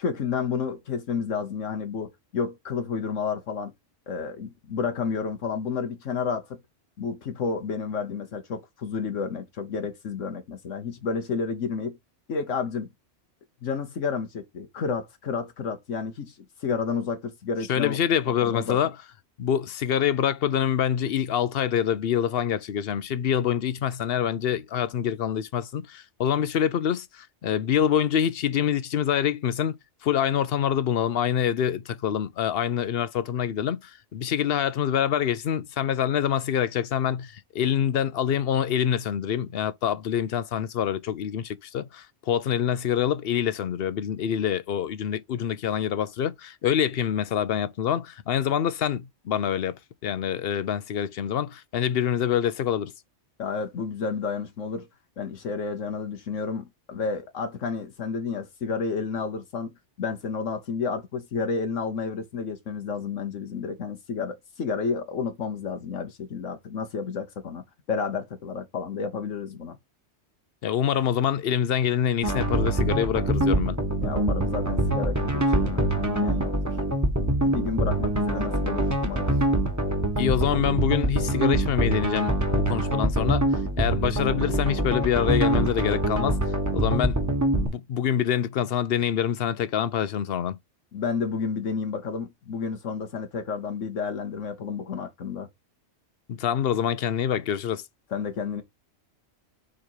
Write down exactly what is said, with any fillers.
kökünden bunu kesmemiz lazım. Yani bu yok kılıf uydurmalar falan, e, bırakamıyorum falan. Bunları bir kenara atıp bu Pipo benim verdiğim mesela çok fuzuli bir örnek, çok gereksiz bir örnek mesela. Hiç böyle şeylere girmeyip direkt abicim canın sigara mı çekti? Kırat, kırat, kırat. Yani hiç sigaradan uzaktır, sigara içme. Şöyle bir şey de yapabiliriz mesela. Bu sigarayı bırakma dönemi bence ilk altı ayda ya da bir yılda falan gerçekleşen bir şey. Bir yıl boyunca içmezsen eğer bence hayatın geri kalanında içmezsin. O zaman biz şöyle yapabiliriz. Ee, bir yıl boyunca hiç yediğimiz içtiğimiz ayrı gitmesin. Full aynı ortamlarda bulunalım. Aynı evde takılalım. e, Aynı üniversite ortamına gidelim. Bir şekilde hayatımız beraber geçsin. Sen mesela ne zaman sigara içeceksen ben elinden alayım onu elimle söndüreyim. Yani hatta Abdülhamid'in bir tane sahnesi var öyle çok ilgimi çekmişti. Polat'ın elinden sigara alıp eliyle söndürüyor. Bildiğin eliyle o ucundaki, ucundaki yanan yere bastırıyor. Öyle yapayım mesela ben yaptığım zaman. Aynı zamanda sen bana öyle yap. Yani e, ben sigara içeceğim zaman. Bence birbirimize böyle destek olabiliriz. Ya evet, bu güzel bir dayanışma olur. Ben işe yarayacağını da düşünüyorum. Ve artık hani sen dedin ya sigarayı eline alırsan ben seni oradan atayım diye, artık o sigarayı eline alma evresine geçmemiz lazım bence bizim direkt. Hani sigara, sigarayı unutmamız lazım ya bir şekilde artık. Nasıl yapacaksak onu beraber takılarak falan da yapabiliriz bunu. Ya umarım o zaman elimizden gelenin en iyisini yaparız ve sigarayı bırakırız diyorum ben. Ya umarım zaten sigara kötü bir şey. Yani yoktur. Bir gün bırakmak bize de nasip olur umarım. İyi o zaman ben bugün hiç sigara içmemeyi deneyeceğim bu konuşmadan sonra. Eğer başarabilirsem hiç böyle bir araya gelmemize de gerek kalmaz. O zaman ben bu- bugün bir denedikten sonra deneyimlerimi sana tekrardan paylaşırım sonradan. Ben de bugün bir deneyeyim bakalım. Bugünün sonunda seni tekrardan bir değerlendirme yapalım bu konu hakkında. Tamamdır o zaman kendine iyi bak görüşürüz. Sen de kendini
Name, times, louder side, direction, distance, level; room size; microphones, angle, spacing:
voice 1, 0.0-3.7 4.1-6.6 7.0-12.0 12.3-12.9 13.6-18.0 18.4-18.8 53.4-54.9 55.2-59.7 60.0-69.8 74.0-76.8 77.2-79.3 90.9-95.5 98.1-98.6, left 5 dB, 85° left, 1.4 m, -31 dB
voice 2, 17.7-18.9 19.4-29.7 30.0-49.8 50.0-52.9 70.6-73.8 80.1-83.5 83.8-86.4 86.7-87.2 87.5-90.6 96.3-97.8, left 9 dB, 60° left, 0.8 m, -26 dB
sound 1, 72.2-87.7, right 1 dB, 15° right, 1.4 m, -24 dB
4.8 x 4.3 x 4.5 m
omnidirectional pair, 1.3 m